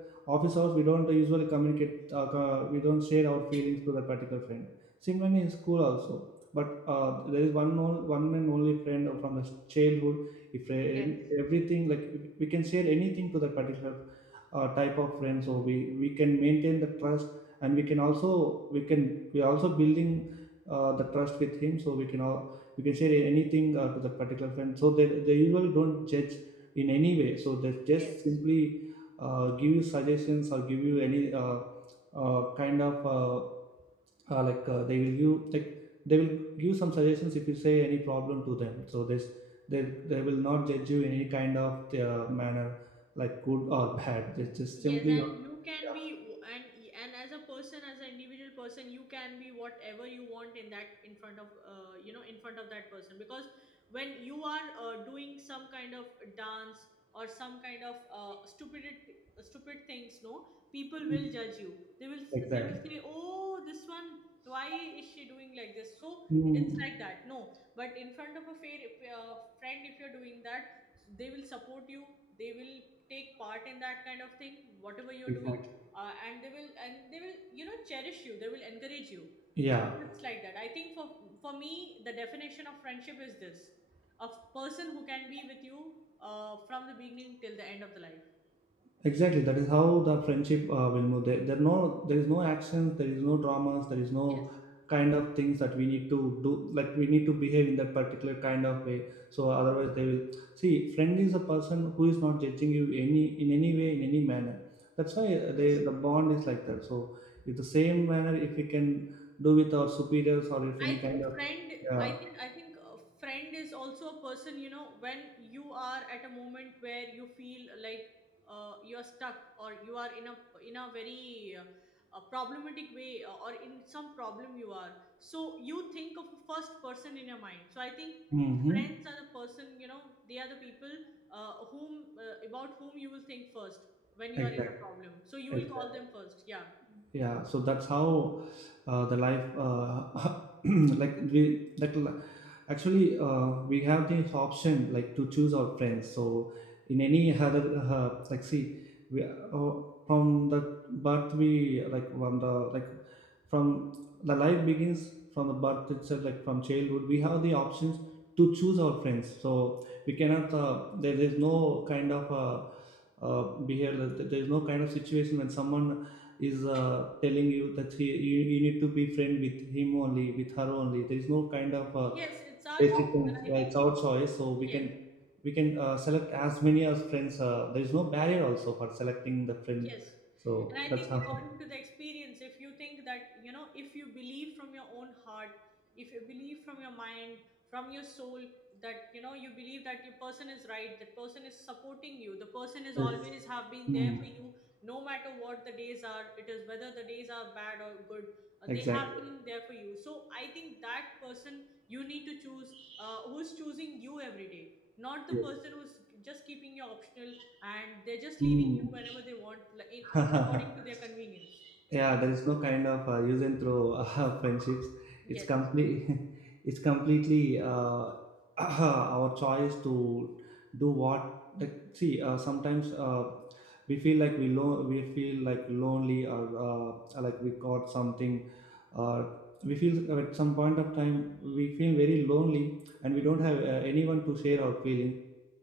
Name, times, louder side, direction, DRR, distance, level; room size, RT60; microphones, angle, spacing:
voice 1, 0.3-4.7 5.0-6.2 6.5-10.2 10.7-14.0 14.3-17.2 17.6-26.3 26.8-31.6 32.1-33.4 34.3-35.6 36.1-39.3 39.7-42.7 43.2-45.3 45.8-45.9 61.0-61.2 62.3-62.7 66.3-66.8 75.3-75.6 79.6-79.9 89.0-94.6 94.9-104.6 105.0-111.3 111.8-112.1 128.3-128.8 134.4-134.7 135.5-135.9 137.1-140.3 140.6-146.6 146.9-148.7 149.1-149.8 150.1-153.3 153.5-155.1 155.4-158.0 158.4-172.1 172.8-174.9 175.4-179.9 180.4-181.3 193.0-193.1 193.9-194.2 198.7-199.0 202.8-203.1 205.3-205.4 208.4-209.2 210.0-210.6 211.9-215.2 215.5-216.2 216.6-218.1 218.6-221.2 221.5-223.3 223.6-229.3 229.6-232.7 233.0-235.1, right 2 dB, 30° right, 2 dB, 0.4 m, -29 dB
voice 2, 10.8-11.1 28.0-28.1 44.8-56.9 57.1-59.0 59.4-60.5 60.7-64.2 64.5-66.3 66.5-67.5 67.8-70.7 71.0-75.6 75.9-79.3 79.9-83.7 84.2-85.9 86.2-88.2 94.3-94.4 105.5-105.8 110.8-118.0 118.5-121.7 122.1-124.9 125.2-128.1 128.7-131.0 131.3-133.8 134.1-136.7 166.7-166.9 172.1-173.7 174.6-174.9 179.8-180.1 180.4-185.5 185.9-187.4 187.7-194.5 194.8-198.3 198.6-201.6 201.9-202.7 203.0-204.7 205.0-211.6 212.1-212.2 215.2-215.5, right 1 dB, 5° right, 2 dB, 0.7 m, -45 dB
6.8 x 6.2 x 4.2 m, 1.1 s
head